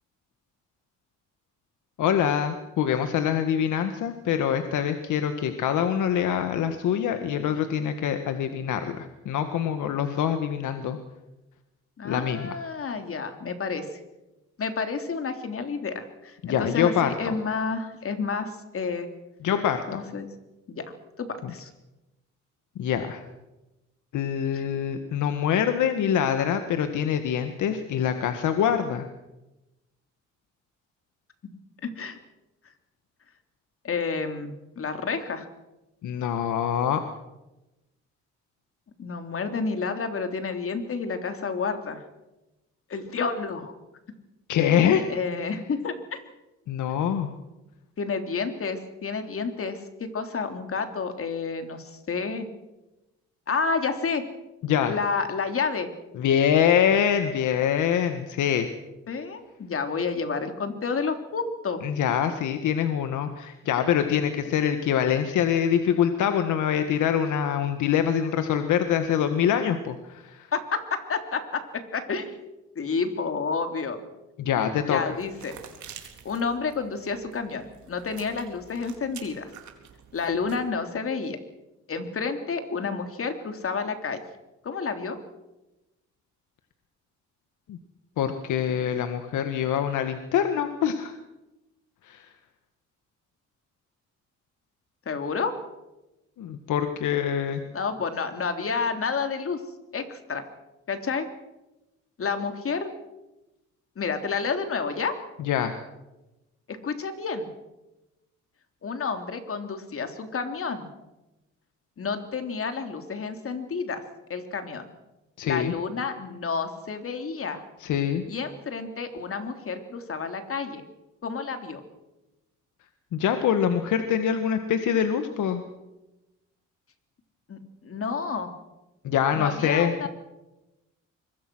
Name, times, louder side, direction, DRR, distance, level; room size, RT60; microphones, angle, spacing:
voice 1, 2.0-11.0 12.0-12.6 16.4-17.4 19.4-20.0 22.8-23.2 24.1-29.1 36.0-37.0 44.5-45.1 46.7-47.3 54.6-54.9 56.2-58.7 61.8-70.0 70.2-70.5 74.4-75.0 87.7-87.8 88.2-91.1 92.0-92.2 96.4-97.6 105.5-105.7 115.4-115.7 117.8-118.2 123.1-125.6 129.0-130.1, left 9 dB, 80° left, 8 dB, 1.8 m, -24 dB
voice 2, 12.0-14.0 14.6-19.1 19.9-20.3 20.7-20.9 21.2-21.7 24.5-24.6 31.8-32.2 33.8-35.5 39.0-42.0 42.9-43.7 45.1-46.2 48.0-52.5 53.5-54.2 54.9-55.9 59.1-61.8 70.5-72.5 72.8-74.0 74.9-75.6 76.2-79.5 80.1-81.4 81.9-84.2 84.6-85.2 95.1-95.5 97.7-99.6 99.9-100.5 100.9-101.3 102.2-102.9 104.0-105.1 106.7-107.5 108.8-110.9 112.0-114.0 114.3-114.9 115.4-117.6 118.3-120.9 121.2-121.8 127.5-128.5 129.3-130.1, left 5 dB, 45° left, 7 dB, 3.5 m, -30 dB
sound 1, 75.1-80.7, right 8 dB, 70° right, 4.0 m, -48 dB
25.0 x 22.0 x 6.3 m, 1.0 s
cardioid pair, 90°, 30 cm